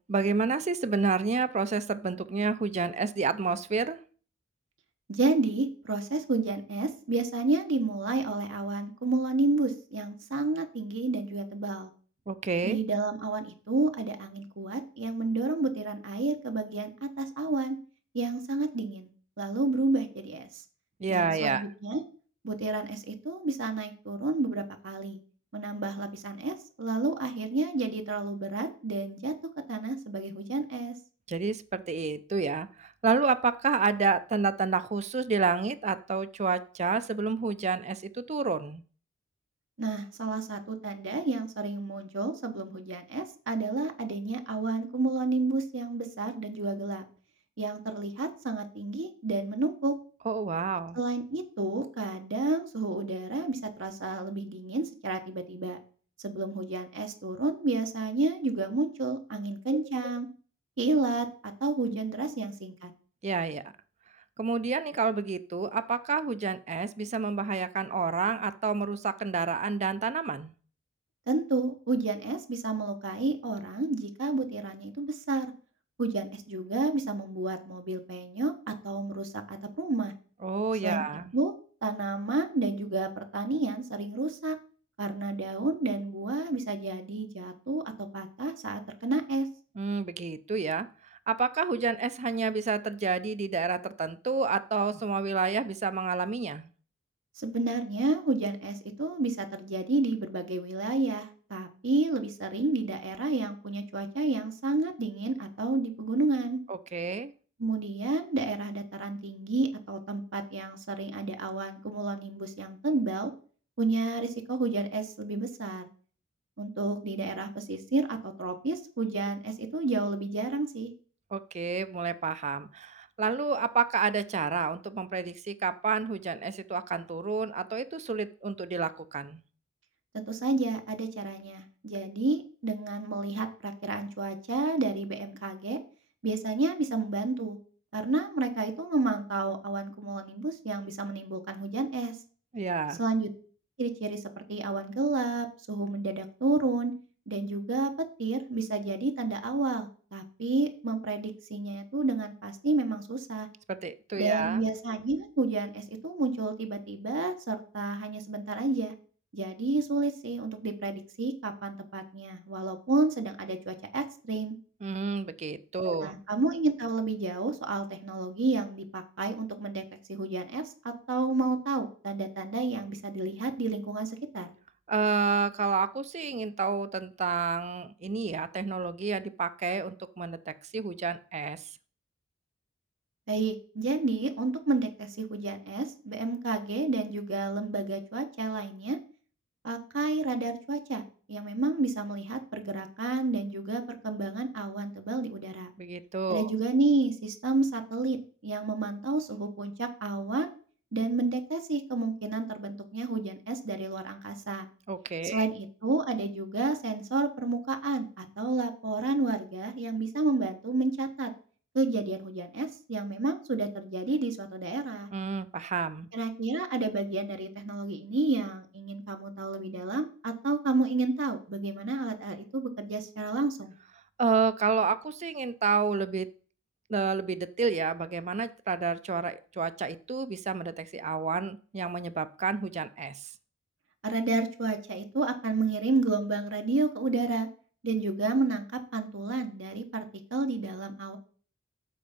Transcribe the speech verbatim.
Bagaimana sih sebenarnya proses terbentuknya hujan es di atmosfer? Jadi, proses hujan es biasanya dimulai oleh awan cumulonimbus yang sangat tinggi dan juga tebal. Di Oke, dalam awan itu ada angin kuat yang mendorong butiran air ke bagian atas awan yang sangat dingin, lalu berubah jadi es. Dan ya ya. selanjutnya, butiran es itu bisa naik turun beberapa kali, menambah lapisan es, lalu akhirnya jadi terlalu berat dan jatuh ke tanah sebagai hujan es. Jadi seperti itu ya. Lalu apakah ada tanda-tanda khusus di langit atau cuaca sebelum hujan es itu turun? Nah, salah satu tanda yang sering muncul sebelum hujan es adalah adanya awan cumulonimbus yang besar dan juga gelap, yang terlihat sangat tinggi dan menumpuk. Oh wow, Selain itu, kadang suhu udara bisa terasa lebih dingin secara tiba-tiba. Sebelum hujan es turun, biasanya juga muncul angin kencang, kilat, atau hujan deras yang singkat. ya ya. Kemudian nih kalau begitu, apakah hujan es bisa membahayakan orang atau merusak kendaraan dan tanaman? Tentu, hujan es bisa melukai orang jika butirannya itu besar. Hujan es juga bisa membuat mobil penyok atau merusak atap rumah. Oh Selain ya, itu, tanaman dan juga pertanian sering rusak karena daun dan buah bisa jadi jatuh atau patah saat terkena es. hmm, begitu ya. Apakah hujan es hanya bisa terjadi di daerah tertentu atau semua wilayah bisa mengalaminya? Sebenarnya hujan es itu bisa terjadi di berbagai wilayah, tapi lebih sering di daerah yang punya cuaca yang sangat dingin atau di pegunungan. Oke. Kemudian daerah dataran tinggi atau tempat yang sering ada awan cumulonimbus yang tebal punya risiko hujan es lebih besar. Untuk di daerah pesisir atau tropis, hujan es itu jauh lebih jarang sih. Oke, mulai paham. Lalu, apakah ada cara untuk memprediksi kapan hujan es itu akan turun, atau itu sulit untuk dilakukan? Tentu saja ada caranya. Jadi, dengan melihat perakiraan cuaca dari B M K G, biasanya bisa membantu karena mereka itu memantau awan cumulonimbus yang bisa menimbulkan hujan es. Ya, Selanjutnya, ciri-ciri seperti awan gelap, suhu mendadak turun, dan juga petir bisa jadi tanda awal. Tapi memprediksinya itu dengan pasti memang susah. seperti itu Dan ya. biasanya hujan es itu muncul tiba-tiba serta hanya sebentar aja. Jadi sulit sih untuk diprediksi kapan tepatnya, walaupun sedang ada cuaca ekstrim. Hmm, begitu. Nah, kamu ingin tahu lebih jauh soal teknologi yang dipakai untuk mendeteksi hujan es atau mau tahu tanda-tanda yang bisa dilihat di lingkungan sekitar? Eee, kalau aku sih ingin tahu tentang ini ya, teknologi yang dipakai untuk mendeteksi hujan es. Baik, jadi untuk mendeteksi hujan es, B M K G dan juga lembaga cuaca lainnya pakai radar cuaca yang memang bisa melihat pergerakan dan juga perkembangan awan tebal di udara. Begitu. Ada juga nih sistem satelit yang memantau suhu puncak awan dan mendeteksi kemungkinan terbentuknya hujan es dari luar angkasa. Oke. Selain itu, ada juga sensor permukaan atau laporan warga yang bisa membantu mencatat kejadian hujan es yang memang sudah terjadi di suatu daerah. Hmm, paham. Kira-kira ada bagian dari teknologi ini yang ingin kamu tahu lebih dalam atau kamu ingin tahu bagaimana alat-alat itu bekerja secara langsung? Eee, kalau aku sih ingin tahu lebih eee, lebih detail ya, bagaimana radar cuara cuaca itu bisa mendeteksi awan yang menyebabkan hujan es. Radar cuaca itu akan mengirim gelombang radio ke udara dan juga menangkap pantulan dari partikel di dalam awan.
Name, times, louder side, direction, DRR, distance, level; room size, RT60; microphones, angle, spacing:
voice 1, 0.1-4.0 12.3-12.8 21.0-21.6 31.3-38.8 50.3-51.0 63.2-63.6 64.4-70.5 80.4-81.3 89.8-90.9 91.3-96.7 106.7-107.3 121.3-129.4 142.5-143.0 153.7-154.6 164.8-166.2 174.9-181.6 195.8-196.5 204.9-205.5 215.1-216.1 224.2-226.3 226.9-233.3, right 5 dB, 35° right, 15 dB, 0.5 m, -29 dB
voice 2, 5.1-11.9 12.6-17.8 18.1-19.1 19.4-20.5 21.1-22.0 22.4-25.2 25.5-29.3 29.7-30.9 39.8-47.0 47.6-50.0 50.9-55.8 56.2-60.3 60.8-62.9 71.3-75.5 76.0-80.1 80.8-81.0 81.3-81.5 81.8-84.6 85.0-89.5 97.4-106.6 107.6-113.3 113.8-115.9 116.6-120.9 130.1-135.8 136.2-137.6 137.9-142.1 143.0-143.3 143.8-146.9 147.3-147.9 148.2-153.5 154.2-158.9 159.3-164.6 165.8-169.8 170.1-170.6 171.1-174.5 183.3-189.0 189.6-191.0 191.3-195.7 196.3-200.5 200.9-204.7 205.2-211.3 211.7-215.1 216.1-223.7 234.0-237.5 237.8-240.0 240.3-241.2, right 3 dB, 80° right, 5 dB, 1.1 m, -30 dB
7.8 x 4.4 x 5.2 m, 0.39 s
head